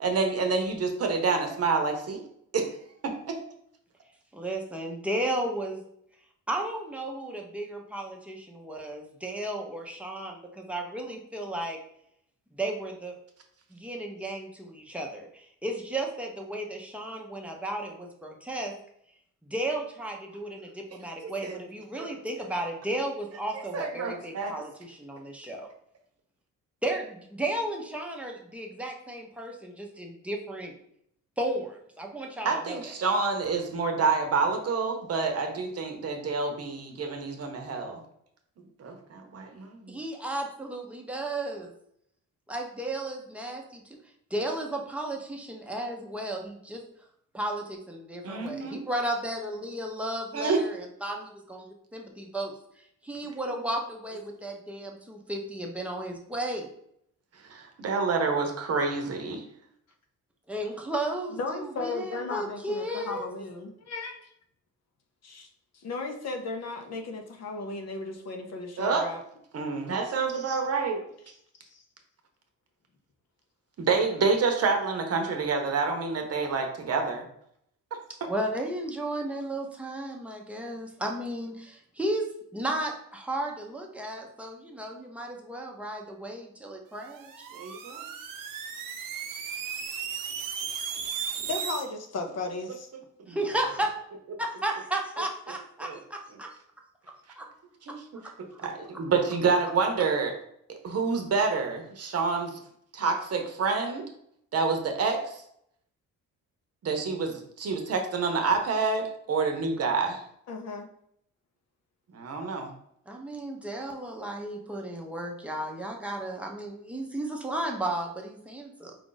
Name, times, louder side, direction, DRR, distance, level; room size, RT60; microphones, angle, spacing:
voice 1, 0.0-2.2 2.5-2.6 3.0-3.3 21.2-21.6 22.0-22.2 23.5-24.5 32.4-38.0 38.8-40.0 48.2-48.8 50.3-50.6 57.4-59.4 68.8-69.1 69.5-71.0 73.8-77.2 77.9-78.0 87.5-88.0 93.3-93.4 95.8-96.0 97.8-100.4 100.7-102.6 102.9-104.0 104.5-105.4 106.8-110.2 112.1-112.7, right 4 dB, 45° right, 4 dB, 0.8 m, -28 dB
voice 2, 4.3-5.8 6.5-11.8 12.5-13.2 13.7-18.7 19.4-25.7 26.8-30.7 31.4-32.9 39.9-41.7 42.5-43.8 44.3-46.8 47.3-51.7 51.9-52.5 53.0-56.7 60.5-63.3 78.3-82.3 82.5-87.5 93.3-93.9 94.4-96.5 97.4-97.5 113.1-119.0, right 1 dB, 5° right, 0 dB, 0.7 m, -34 dB
voice 3, 61.3-64.2 65.2-65.5 65.7-69.2 71.6-71.8 91.4-92.9 110.5-110.9, left 3 dB, 50° left, 4 dB, 0.7 m, -35 dB
Squeal of transistors, 87.0-91.8, right 7 dB, 80° right, 0.7 m, -35 dB
4.9 x 2.5 x 3.9 m, 0.70 s
cardioid pair, 140°, 33 cm